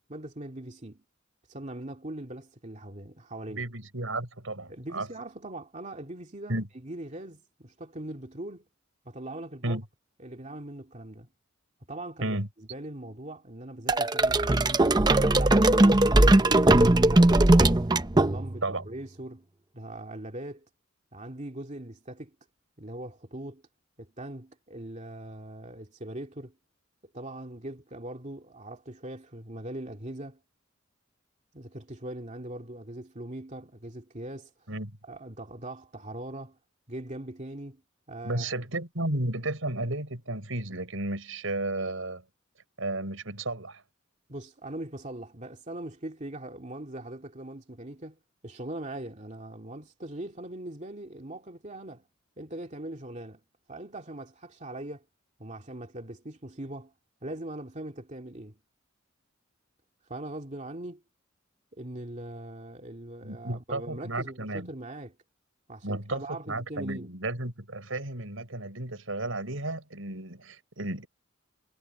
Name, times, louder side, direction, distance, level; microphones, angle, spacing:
voice 1, 0.1-1.0 1.5-3.7 4.7-8.7 9.1-9.8 10.2-11.3 11.9-12.4 12.7-15.0 15.4-17.8 18.1-19.4 19.7-20.6 21.1-22.3 22.8-23.6 24.0-26.5 27.1-30.4 31.5-34.7 35.0-36.6 36.9-37.8 38.1-38.4 44.3-52.1 52.4-53.4 53.7-55.0 55.4-56.9 57.2-58.6 60.1-61.0 61.7-65.1 65.7-67.1, right 1 dB, 35° right, 2.5 m, -41 dB
voice 2, 3.5-5.1 6.5-6.7 9.6-9.8 12.2-12.5 18.6-18.9 34.7-35.0 38.2-42.2 42.8-43.8 63.2-64.7 65.8-71.1, right 2 dB, 80° right, 5.6 m, -33 dB
sound 1, 13.9-18.7, right 2 dB, 20° right, 0.7 m, -20 dB
head